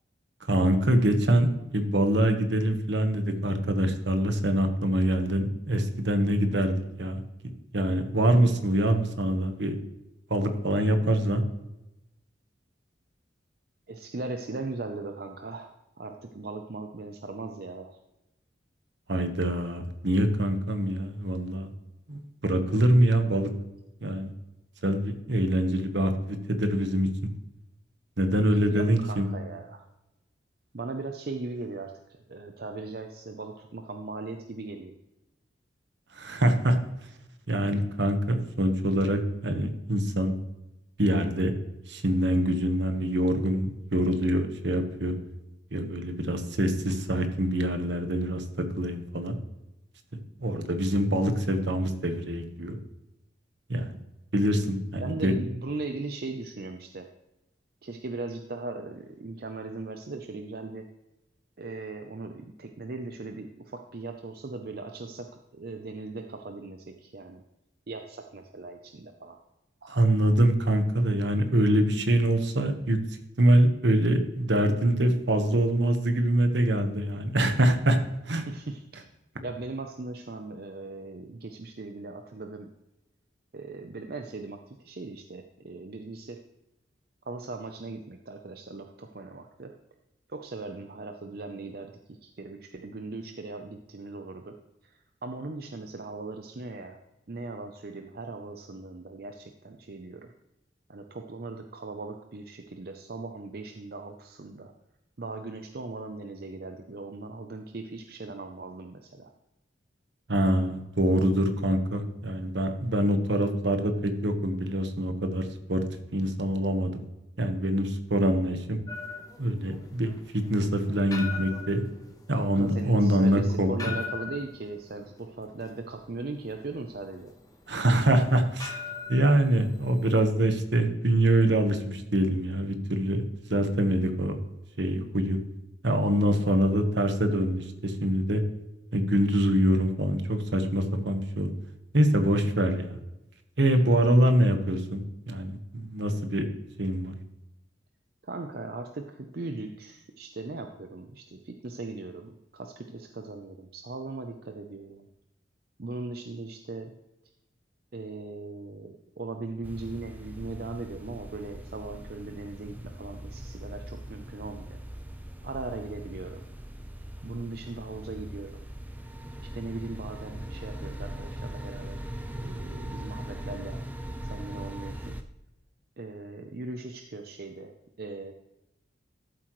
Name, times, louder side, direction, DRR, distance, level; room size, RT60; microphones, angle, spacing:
voice 1, 0.5-1.5 1.7-7.2 7.7-9.7 10.3-11.4 19.1-21.7 22.1-23.5 24.0-24.3 24.8-27.1 28.2-29.3 36.1-36.8 37.5-40.3 41.0-41.5 41.9-45.1 45.7-49.4 50.4-52.8 53.7-54.0 54.3-55.3 69.8-73.0 73.4-78.0 78.3-78.5 110.3-115.8 116.1-117.0 117.4-118.8 119.4-120.1 120.3-121.8 122.3-123.7 127.7-128.8 129.1-133.2 133.5-134.4 134.8-135.4 135.8-138.4 138.9-141.5 141.9-143.0 143.6-146.4 146.8-147.1, right 1 dB, 75° right, 7 dB, 1.2 m, -25 dB
voice 2, 13.9-15.7 16.0-18.0 28.4-29.9 30.7-35.0 54.9-57.1 57.8-60.9 61.6-65.3 65.5-67.4 67.9-69.4 78.5-79.1 79.4-82.7 83.5-86.4 87.3-89.7 90.3-94.6 94.8-97.0 97.3-100.3 100.9-104.7 105.2-109.3 122.3-127.3 148.2-155.1 155.8-156.9 157.9-164.8 165.4-166.4 167.2-168.6 169.6-172.0 172.3-173.8 174.3-175.2 176.0-178.3, right 3 dB, 55° right, 5 dB, 0.6 m, -39 dB
sound 1, 118.9-130.2, left 5 dB, 20° left, 1.0 m, -41 dB
sound 2, 159.6-175.2, right 1 dB, 10° right, 0.6 m, -40 dB
13.0 x 7.7 x 3.1 m, 0.93 s
head